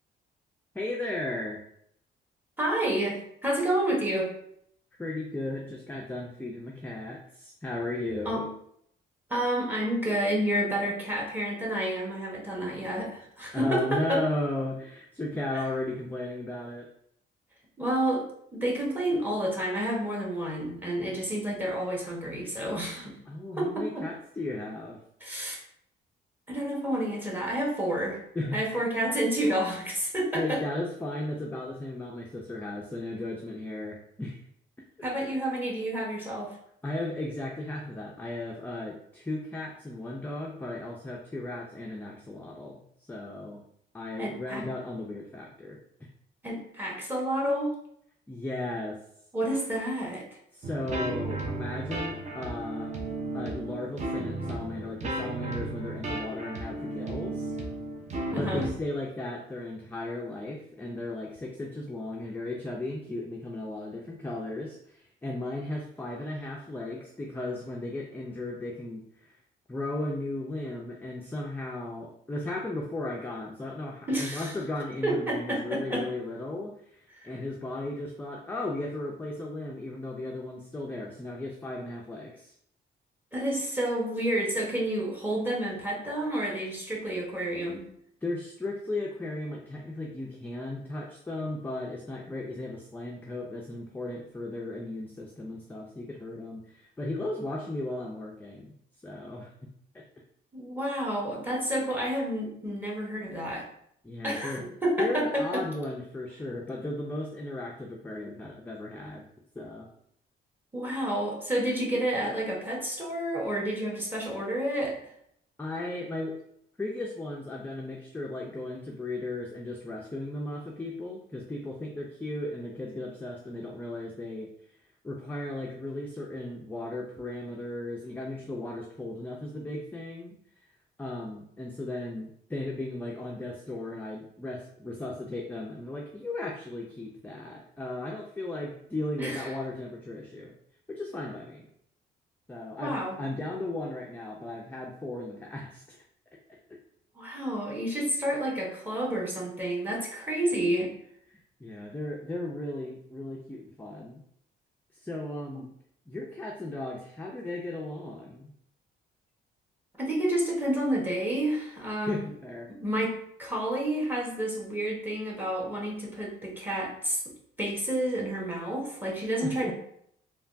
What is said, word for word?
Hey there. Hi, how's it going with you? Pretty good. Just got done feeding the cats. How are you? Oh, um, I'm good. You're a better cat parent than I am. I haven't done that yet. Oh no. Is your cat already complaining about it? Well, they complain all the time. I have more than one, and it just seems like they're always hungry. So Oh, how many cats do you have? I don't know if I want to answer that. I have four. I have four cats and two dogs. Hey, that is fine. That's about the same amount my sister has, so no judgment here. How about you? How many do you have yourself? I have exactly half of that. I have uh two cats and one dog, but I also have two rats and an axolotl. So I An round ac- out on the weird factor. an axolotl? Yes. What is that? So imagine uh, a larval sand salamander, like the salamanders when they're in the water and have the gills, but they Uh-huh. stay like that their entire life, and they're like six inches long and very chubby and cute, and they come in a lot of different colors. And mine has five and a half legs because when they get injured, they can grow a new limb, and somehow this happened before I got him, so I don't know how, he must have gotten injured when he was really, really little, and his body just thought, oh, we have to replace a limb, even though the other one's still there. So now he has five and a half legs. That is so weird. So can you hold them and pet them, or are they strictly aquarium? They're strictly aquarium, like technically you can touch them, but it's not great because they have a slime coat that's important for their immune system and stuff, so you could hurt them. But he loves watching me while I'm working, so Wow, that's so cool. I have n- never heard of yeah, they're they're an that. odd one for sure, but they're the most interactive aquarium pet I've ever had. So Wow. So did you get it at like a pet store or did you have to special order it? I my previous ones I've done a mixture of like going to breeders and just rescuing them off of people because people think they're cute and the kids get obsessed and they don't realize they require like really certain water parameters and you gotta make sure the water's cold enough is the big thing. Um, and so then they end up being like on death's door, and I res- resuscitate them, and they're like, "You actually keep that. Uh, I don't feel like dealing with that water temperature issue," which is fine by me. So I'm Wow. I'm down to one right now, but I've had four in the past. Wow. You should start like a club or something. That's crazy. Yeah, they're they're really really cute and fun. So um, your cats and dogs, how do they get along? I think it just depends on the day. Um, Fair. my collie has this weird thing about wanting to put the cat's faces in her mouth. Like she doesn't try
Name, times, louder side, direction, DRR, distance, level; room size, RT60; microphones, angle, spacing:
voice 1, 0.7-1.6 5.0-8.5 13.5-16.9 23.3-25.0 28.4-28.6 30.3-34.4 36.8-42.8 43.1-43.6 43.9-45.8 48.3-49.0 50.5-52.9 53.3-57.6 58.3-69.4 69.7-82.5 88.2-98.7 99.0-99.5 104.0-104.6 105.0-109.3 109.6-109.9 115.6-116.3 116.8-124.5 125.0-130.3 131.0-140.5 140.9-141.6 142.5-146.0 151.3-154.2 154.9-155.7 156.1-158.5 162.1-162.7 169.4-169.7, left 2 dB, 10° left, -1 dB, 0.4 m, -36 dB
voice 2, 2.6-4.3 8.2-8.5 9.3-14.2 15.5-15.6 17.8-23.2 23.6-24.1 25.2-25.6 26.5-28.2 28.5-30.6 35.0-36.6 44.2-44.7 46.4-47.8 49.3-50.4 58.3-58.7 74.1-74.5 75.0-76.1 77.2-77.3 83.3-87.8 100.5-103.7 104.2-105.6 110.7-115.0 139.2-139.6 142.8-143.2 147.1-150.9 160.0-162.3 162.7-167.2 167.6-169.7, right 1 dB, 10° right, -2 dB, 0.9 m, -30 dB
sound 1, 50.6-58.7, right 2 dB, 35° right, 0.6 m, -34 dB
3.3 x 2.3 x 2.5 m, 0.69 s
cardioid pair, 90°, 20 cm